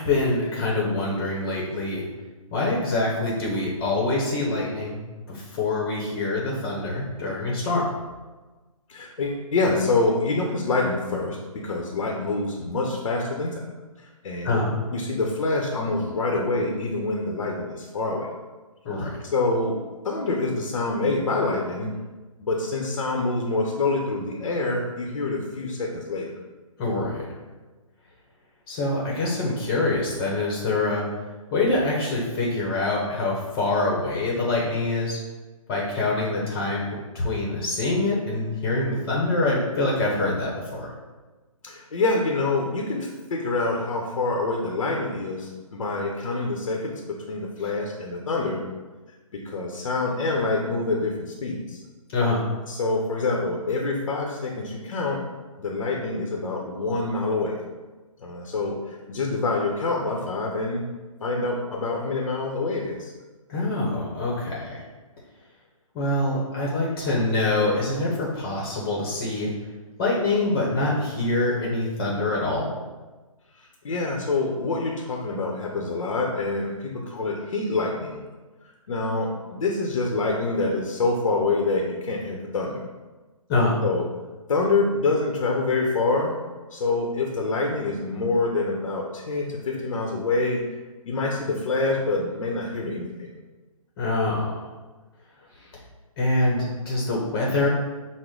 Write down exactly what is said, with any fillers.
Been kind of wondering lately, why exactly do we always see lightning before we hear the thunder during a storm? Uh, Yeah, so you notice lightning first because light moves much faster than sound. And Uh, you see the flash almost right away, even when the lightning is far away. right. So thunder is the sound made by lightning, but since sound moves more slowly through the air, you hear it a few seconds later. Right. So I guess I'm curious then, is there a way to actually figure out how far away the lightning is by counting the time between seeing it and hearing the thunder? I feel like I've heard that before. Yeah, you know, you can figure out how far away the lightning is by counting the seconds between the flash and the thunder because sound and light move at different speeds. Uh-huh. So, for example, every five seconds you count, the lightning is about one mile away. Uh, so just divide your count by five and find out about how many miles away it is. Oh, okay. Well, I'd like to know, is it ever possible to see lightning but not hear any thunder at all? Yeah, so what you're talking about happens a lot, and people call it heat lightning. Now, this is just lightning that is so far away that you can't hear the thunder. Uh, So, thunder doesn't travel very far. So, if the lightning is more than about ten to fifty miles away, you might see the flash but may not hear anything. oh. And does the weather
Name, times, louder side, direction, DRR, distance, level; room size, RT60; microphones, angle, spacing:
voice 1, 0.0-2.1 2.5-5.0 5.3-7.9 14.4-14.7 18.8-19.2 26.8-27.3 28.7-31.1 31.5-35.2 35.7-36.9 37.1-40.9 47.6-47.7 52.1-52.4 63.5-64.8 65.9-69.5 70.0-72.7 83.5-83.8 94.0-94.7 95.6-95.7 96.2-97.7, left 2 dB, 25° left, -3 dB, 0.9 m, -25 dB
voice 2, 8.9-11.4 11.6-13.5 14.2-14.6 14.9-18.3 19.3-19.8 20.0-21.9 22.4-26.3 41.6-48.6 49.4-51.8 52.7-55.2 55.6-57.5 58.2-60.8 61.2-63.1 73.8-78.2 78.9-82.8 83.8-84.0 84.5-86.3 86.7-90.6 91.0-93.3, left 3 dB, 65° left, 0 dB, 0.8 m, -26 dB
6.2 x 2.1 x 3.7 m, 1.2 s
hypercardioid pair, 145°, 18 cm